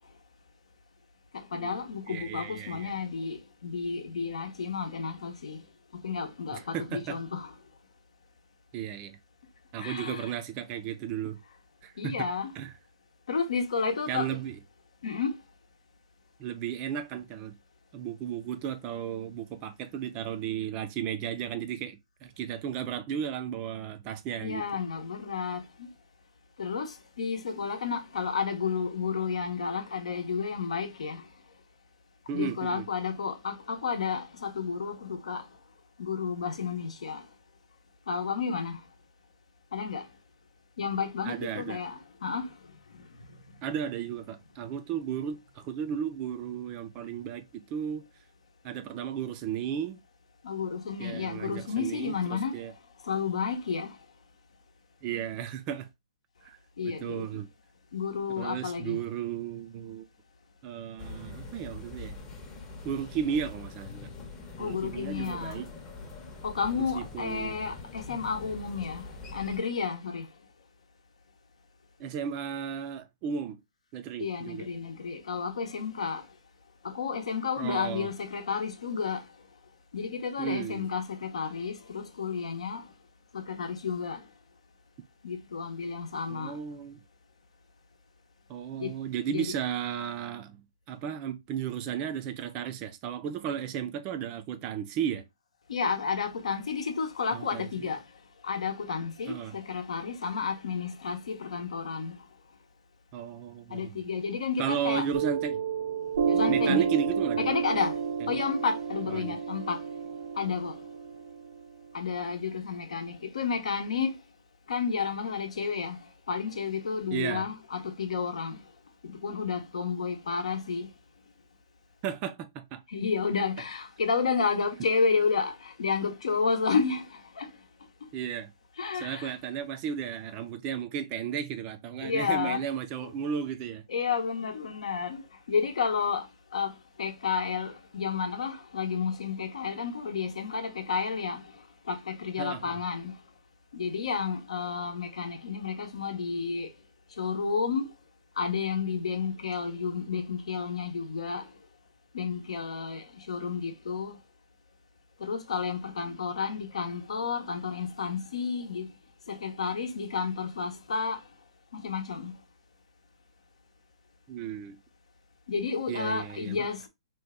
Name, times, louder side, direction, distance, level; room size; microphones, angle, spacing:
voice 1, 1.3-3.4 3.6-5.6 6.0-7.5 9.8-10.3 12.0-12.5 13.3-14.3 15.0-15.3 24.4-25.9 26.6-31.2 32.3-35.4 36.0-37.2 38.1-38.8 39.7-40.0 40.8-42.5 43.1-43.4 50.4-52.6 53.0-53.9 56.8-57.3 57.9-59.0 64.6-65.7 66.4-69.0 69.3-70.3 74.2-76.2 76.8-79.2 79.9-82.8 83.3-84.2 85.2-86.6 88.8-88.9 89.3-89.5 95.7-98.0 98.4-102.2 103.7-105.1 106.3-106.9 107.4-107.9 108.3-109.8 110.4-110.8 111.9-114.1 114.7-116.0 116.3-118.6 119.0-120.9 122.9-127.5 128.8-129.3 132.0-132.6 133.0-133.1 133.9-135.2 135.5-136.3 136.5-136.7 137.0-141.4 141.9-143.2 143.7-146.7 147.2-147.9 148.4-151.5 152.1-154.2 155.2-158.9 159.3-161.2 161.7-162.4 165.5-166.9, left 5 dB, 80° left, 0.7 m, -31 dB
voice 2, 2.1-2.9 6.5-7.2 8.7-9.2 9.7-11.4 11.8-12.3 12.5-12.7 14.1-14.6 16.4-17.6 17.9-24.7 32.3-32.9 41.2-41.8 43.6-48.0 48.6-50.0 51.0-52.7 55.0-55.9 56.4-56.6 56.8-57.5 58.3-60.1 60.6-62.2 62.8-64.1 64.6-65.7 66.8-67.6 72.0-73.6 73.9-74.7 77.6-78.1 80.4-80.9 86.3-87.0 88.5-95.2 97.3-97.9 99.3-99.6 103.1-104.1 104.6-105.6 106.5-107.5 108.2-108.4 109.1-109.4 117.1-117.5 122.0-122.8 128.1-128.5 128.9-133.8 142.4-142.6 164.3-164.8 165.9-166.7, right 8 dB, 30° right, 0.4 m, -34 dB
sound 1, 61.0-69.6, left 3 dB, 20° left, 0.7 m, -44 dB
Piano, 105.1-112.2, right 6 dB, 80° right, 0.6 m, -30 dB
2.9 x 2.2 x 3.4 m
hypercardioid pair, 145°, 3 cm